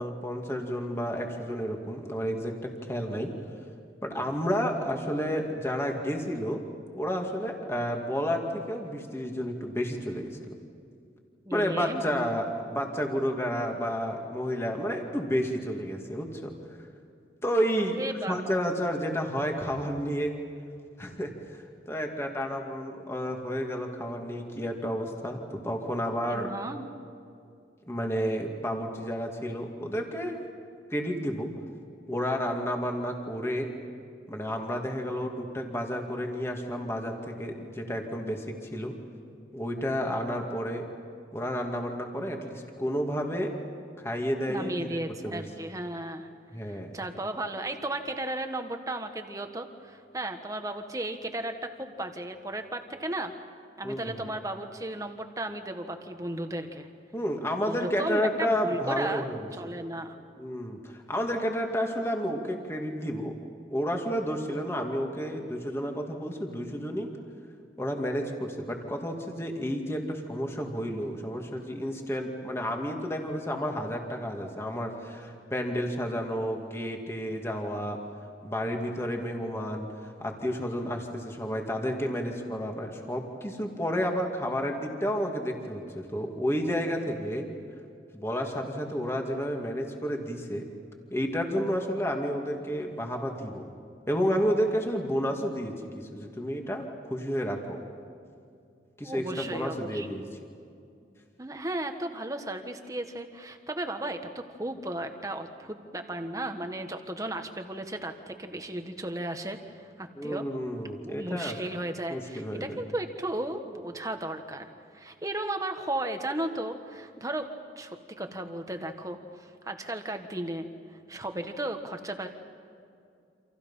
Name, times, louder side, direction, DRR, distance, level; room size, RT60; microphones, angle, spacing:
voice 1, 0.0-3.3 4.0-6.6 6.9-10.5 11.5-16.5 17.4-18.0 18.3-20.3 21.0-26.5 27.9-30.4 30.9-31.5 32.1-33.7 34.3-38.9 39.5-40.8 41.3-43.5 44.0-45.5 46.5-46.9 53.8-54.2 57.1-59.7 60.4-63.3 63.7-67.1 67.8-78.0 78.4-87.4 88.1-90.6 91.1-93.6 94.1-97.8 99.0-100.2 110.2-111.6 112.1-112.8, equal, 15° left, 2 dB, 2.3 m, -31 dB
voice 2, 11.5-12.3 18.0-18.6 26.3-26.9 44.5-46.3 46.7-53.3 53.8-56.9 57.6-59.3 59.6-60.2 99.0-100.3 101.4-110.4 111.1-117.5 117.8-120.7 121.1-122.3, right 1 dB, 20° right, 6 dB, 1.5 m, -35 dB
29.0 x 27.0 x 5.7 m, 2.4 s
head